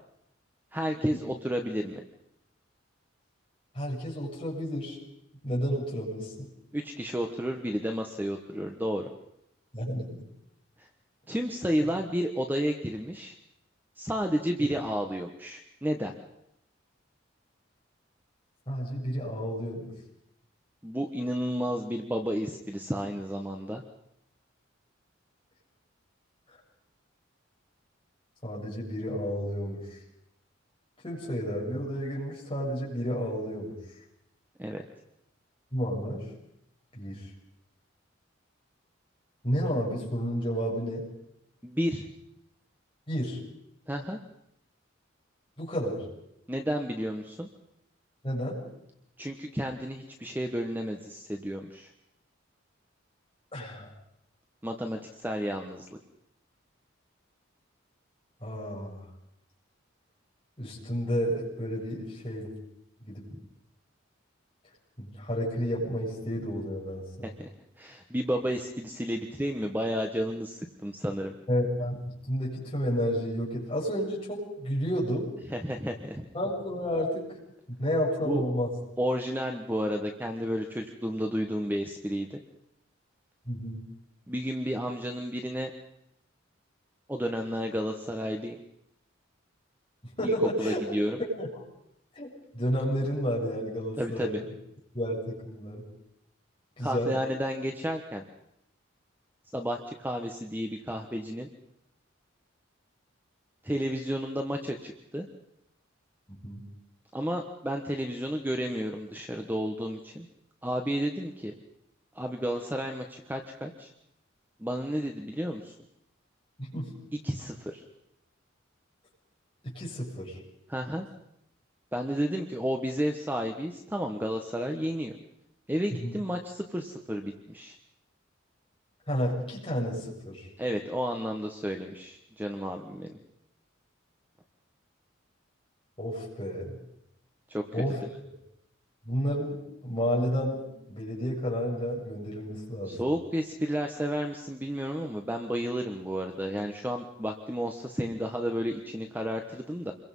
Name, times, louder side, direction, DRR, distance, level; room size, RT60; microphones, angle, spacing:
voice 1, 0.7-2.0 6.7-9.1 10.8-10.9 11.3-13.4 14.0-16.1 20.8-23.8 34.6-34.8 41.6-42.0 43.9-44.2 46.5-47.5 49.2-51.9 54.6-55.9 67.4-67.5 67.8-71.3 75.5-76.2 78.2-78.4 79.0-82.4 84.3-85.7 87.1-88.6 90.2-91.2 94.0-94.4 96.8-98.2 99.5-101.5 103.6-105.3 107.1-110.3 110.6-111.5 112.1-113.9 114.6-115.7 117.2-117.8 120.7-121.1 121.9-125.2 125.7-127.8 130.6-133.1 137.5-137.6 142.8-149.9, equal, 10° right, 4 dB, 1.2 m, -32 dB
voice 2, 3.7-5.0 5.4-6.5 9.7-10.1 18.7-19.9 28.4-29.8 31.0-33.7 35.7-36.2 36.9-37.2 39.4-41.0 43.1-43.4 45.6-46.0 48.2-48.6 53.5-53.9 58.4-59.0 60.6-62.5 63.0-63.2 65.0-67.3 71.5-75.3 76.3-77.3 77.7-78.7 83.5-83.8 90.2-90.8 91.4-91.5 92.2-94.4 94.9-95.8 96.8-97.2 106.3-106.6 116.6-116.9 119.6-120.3 126.0-126.1 129.1-130.5 136.0-136.8 137.7-138.0 139.0-143.1, equal, 25° left, -4 dB, 7.7 m, -31 dB
27.5 x 22.5 x 5.5 m, 0.80 s
head